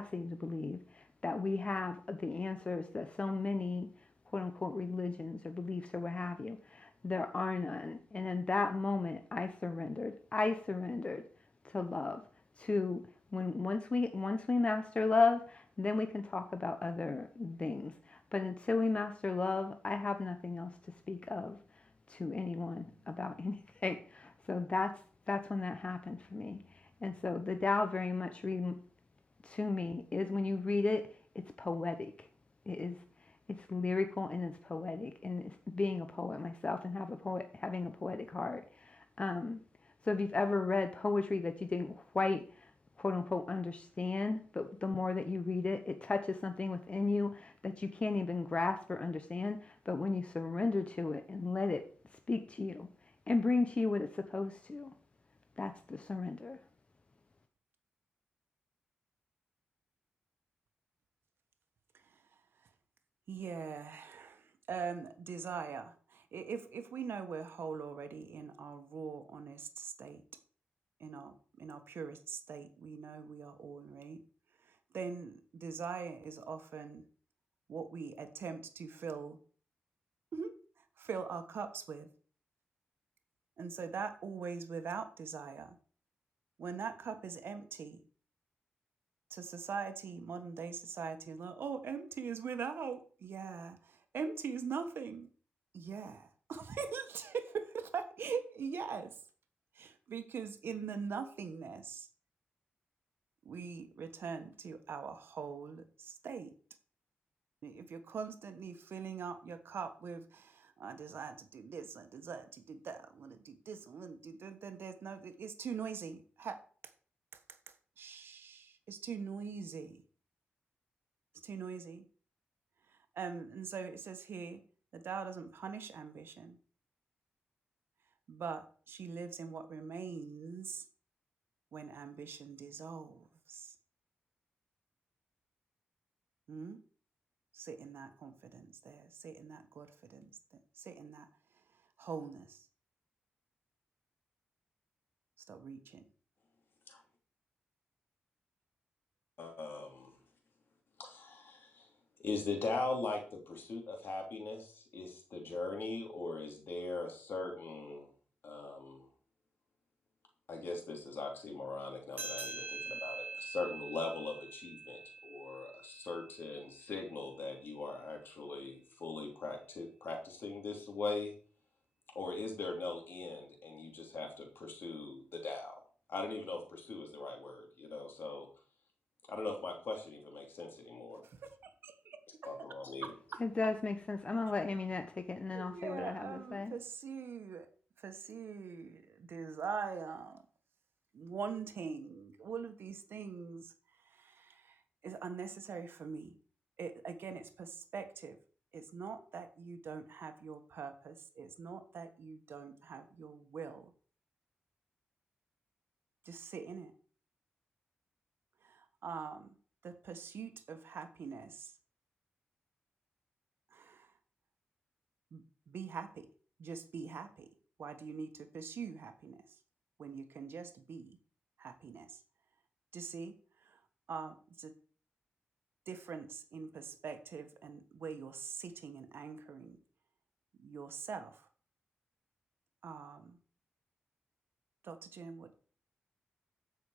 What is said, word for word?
seem to believe that we have the answers that so many quote-unquote religions or beliefs or what have you. There are none. And in that moment, I surrendered. I surrendered to love. To when once we once we master love, then we can talk about other things. But until we master love, I have nothing else to speak of to anyone about anything. So that's that's when that happened for me. And so the Tao very much read to me is when you read it, it's poetic. It is it's lyrical and it's poetic. And it's being a poet myself and have a poet having a poetic heart. Um, so if you've ever read poetry that you didn't quite quote unquote understand, but the more that you read it, it touches something within you that you can't even grasp or understand. But when you surrender to it and let it speak to you and bring to you what it's supposed to, that's the surrender. Yeah, um, desire. If if we know we're whole already in our raw, honest state, in our in our purest state, we know we are ornery, then desire is often what we attempt to fill fill our cups with. And so that always without desire, when that cup is empty, to society, modern day society is like, oh, empty is without. Yeah, empty is nothing. Yeah. Yes. Because in the nothingness, we return to our whole state. If you're constantly filling up your cup with, I desire to do this, I desire to do that, I want to do this, I want to do that, then there's no, it's too noisy. Ha- Shh, it's too noisy. It's too noisy. Um, and so it says here, the Tao doesn't punish ambition, but she lives in what remains when ambition dissolves. Hmm? Sit in that confidence there. Sit in that Godfidence there. Sit in that wholeness. Stop reaching. Um, is the Tao like the pursuit of happiness? Is the journey, or is there a certain, um, I guess this is oxymoronic now that I'm even thinking about it, a certain level of achievement or a certain signal that you are actually fully practi- practicing this way? Or is there no end and you just have to pursue the Tao? I don't even know if pursue is the right word, you know, so I don't know if my question even makes sense anymore. It does make sense. I'm going to let Aminette take it and then I'll say yeah, what I have um, to say. Pursue, pursue, desire, wanting, all of these things is unnecessary for me. It again, it's perspective. It's not that you don't have your purpose. It's not that you don't have your will. Just sit in it. Um, the pursuit of happiness. Be happy. Just be happy. Why do you need to pursue happiness when you can just be happiness? Do you see? Uh, it's a difference in perspective and where you're sitting and anchoring yourself. Um, Doctor Jim, what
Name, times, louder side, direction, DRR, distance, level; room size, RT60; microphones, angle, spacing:
voice 1, 0.0-11.2 11.6-12.2 12.6-13.0 13.3-28.8 29.4-32.3 32.7-42.7 43.0-51.8 52.1-54.9 55.6-56.6 183.4-186.8, left 3 dB, 30° left, 8 dB, 0.8 m, -35 dB
voice 2, 63.3-70.2 71.0-74.2 74.6-77.1 77.7-79.4 80.3-82.1 83.6-85.8 86.6-88.0 89.3-95.3 95.7-99.2 99.7-102.1 103.4-106.5 107.6-116.6 117.3-117.4 117.7-120.0 121.3-122.0 122.9-124.6 124.9-126.6 128.3-130.8 131.7-133.7 136.5-136.8 137.5-140.3 140.7-141.3 142.0-142.7 145.5-146.1 181.2-182.2 183.0-183.4 185.5-187.7 188.0-190.4 191.1-193.7 194.0-196.4 196.8-198.4 198.7-203.9 206.2-206.9 208.6-209.6 209.8-211.7 213.7-214.1 215.3-216.3 216.6-217.5 217.8-219.4 220.0-221.2 221.6-222.2 222.9-223.8 224.1-224.7 225.9-229.8 230.6-231.5 232.8-233.4 234.8-235.5, right 6 dB, 75° right, 9 dB, 1.3 m, -43 dB
voice 3, 149.4-150.2 151.0-151.9 152.2-158.1 158.4-159.1 160.5-171.3 172.1-175.8 176.1-178.5 179.3-181.2 182.4-183.1, left 3 dB, 70° left, 2 dB, 3.1 m, -41 dB
sound 1, 162.1-167.0, right 3 dB, 55° right, 4.8 m, -45 dB
14.5 x 5.9 x 4.9 m, 0.43 s
wide cardioid pair, 105°, 4 cm